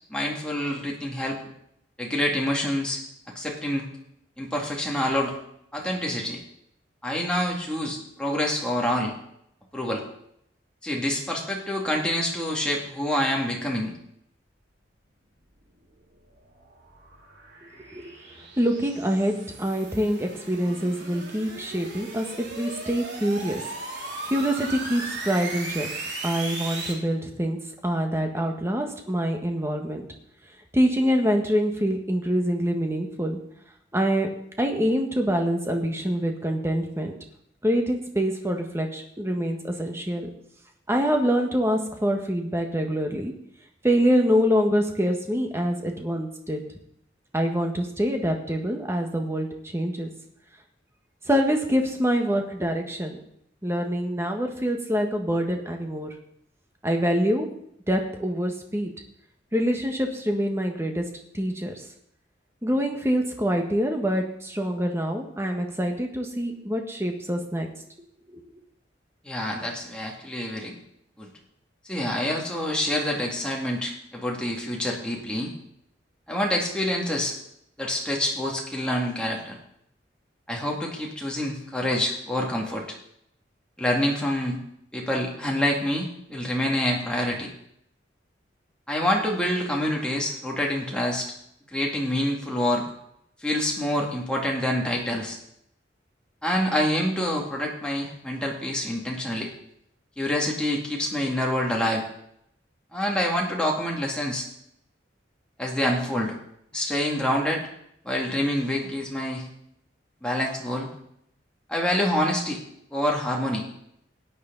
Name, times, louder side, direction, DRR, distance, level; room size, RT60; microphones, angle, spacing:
voice 1, 0.1-1.4 2.0-3.0 3.4-3.8 4.4-5.3 5.7-6.4 7.0-9.1 9.7-10.0 10.8-13.9 69.2-70.8 71.2-71.3 71.9-75.5 76.3-77.3 77.8-79.6 80.5-82.8 83.8-84.6 84.9-87.5 88.9-91.3 91.7-92.8 93.4-95.4 96.4-99.5 100.2-102.0 102.9-104.5 105.6-106.3 106.7-107.6 108.0-109.5 110.2-110.9 111.7-112.6 112.9-113.6, left 1 dB, 5° left, -2 dB, 2.4 m, -26 dB
sound 1, 15.6-26.9, right 3 dB, 70° right, 3.2 m, -37 dB
voice 2, 18.6-23.6 24.3-25.9 26.2-27.6 27.8-30.0 30.7-33.4 33.9-34.3 34.6-37.1 37.6-40.3 40.9-43.3 43.8-46.6 47.3-49.5 49.7-50.1 51.3-53.2 53.6-56.1 56.8-57.5 57.9-58.9 59.5-61.0 61.3-61.8 62.6-67.7 68.3-68.4, equal, 15° right, 3 dB, 1.5 m, -25 dB
17.0 x 9.8 x 4.0 m, 0.73 s
head